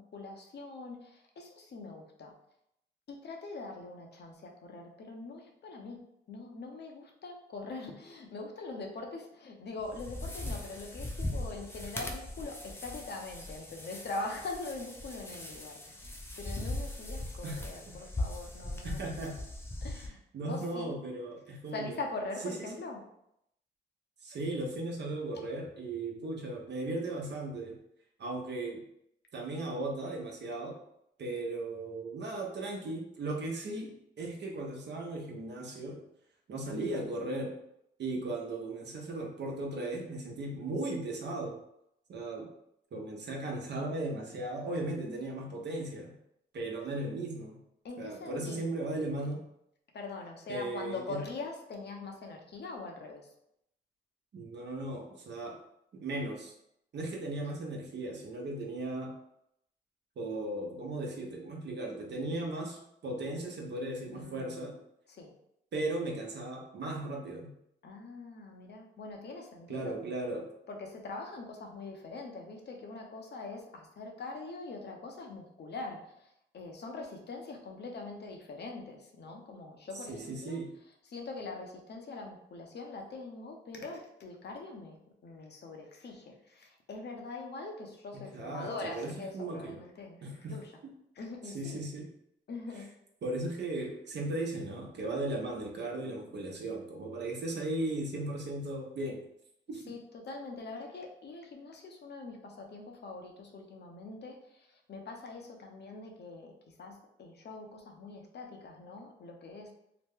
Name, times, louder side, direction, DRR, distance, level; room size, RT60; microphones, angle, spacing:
voice 1, 0.0-2.3 3.1-6.0 6.3-19.1 19.8-20.2 20.4-21.0 21.7-23.0 47.8-48.8 49.9-53.3 64.1-64.7 65.1-65.3 65.7-65.8 67.8-69.9 70.7-80.6 81.1-90.7 91.1-91.8 92.5-92.9 99.9-106.5 106.8-109.7, left 3 dB, 60° left, 2 dB, 0.7 m, -43 dB
sound 1, 9.8-20.1, left 1 dB, 10° left, 0.6 m, -40 dB
voice 2, 18.8-19.4 20.0-20.1 20.3-22.0 22.4-22.7 24.2-27.8 28.2-28.8 29.3-30.8 31.2-36.0 36.5-37.5 38.0-41.6 42.1-42.5 42.9-46.1 46.5-47.6 48.0-49.4 50.5-51.3 54.3-55.6 55.9-56.5 56.9-59.1 60.2-64.8 65.7-67.5 69.7-70.5 80.1-80.7 88.1-89.8 90.2-90.6 91.5-92.1 93.2-99.2 99.7-99.9, right 2 dB, 65° right, 1 dB, 0.8 m, -37 dB
2.9 x 2.2 x 3.5 m, 0.77 s
cardioid pair, 60°, 19 cm